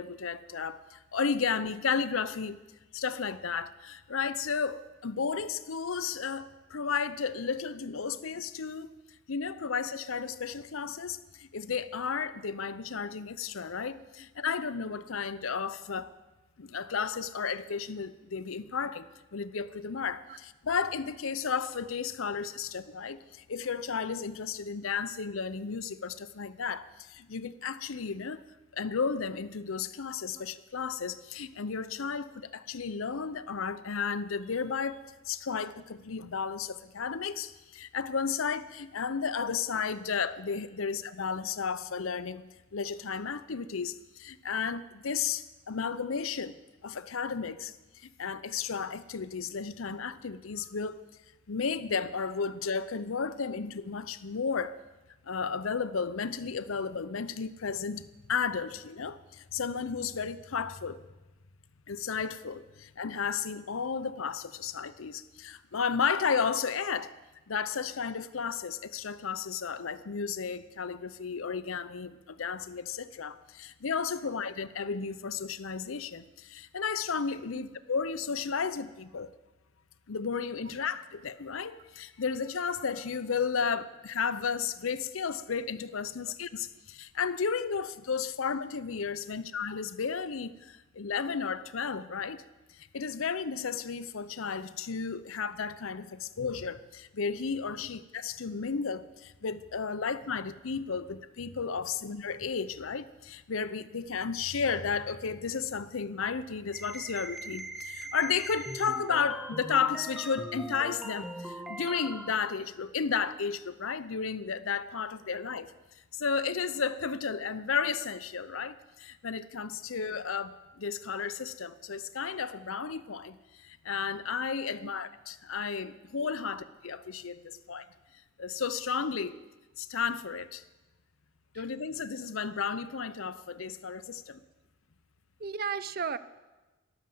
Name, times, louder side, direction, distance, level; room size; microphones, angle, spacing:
voice 1, 0.0-2.6 2.9-8.9 9.3-16.1 16.6-28.4 28.7-46.6 46.8-47.7 48.0-51.0 51.5-54.8 55.3-61.0 61.9-67.1 67.5-79.3 80.1-92.4 92.7-115.7 116.1-127.9 128.4-129.4 129.8-130.6 131.5-134.4, left 6 dB, 85° left, 0.7 m, -33 dB
sound 1, 106.7-112.6, right 1 dB, ahead, 0.6 m, -41 dB
voice 2, 135.4-136.2, right 6 dB, 50° right, 0.6 m, -35 dB
13.0 x 11.5 x 7.8 m
head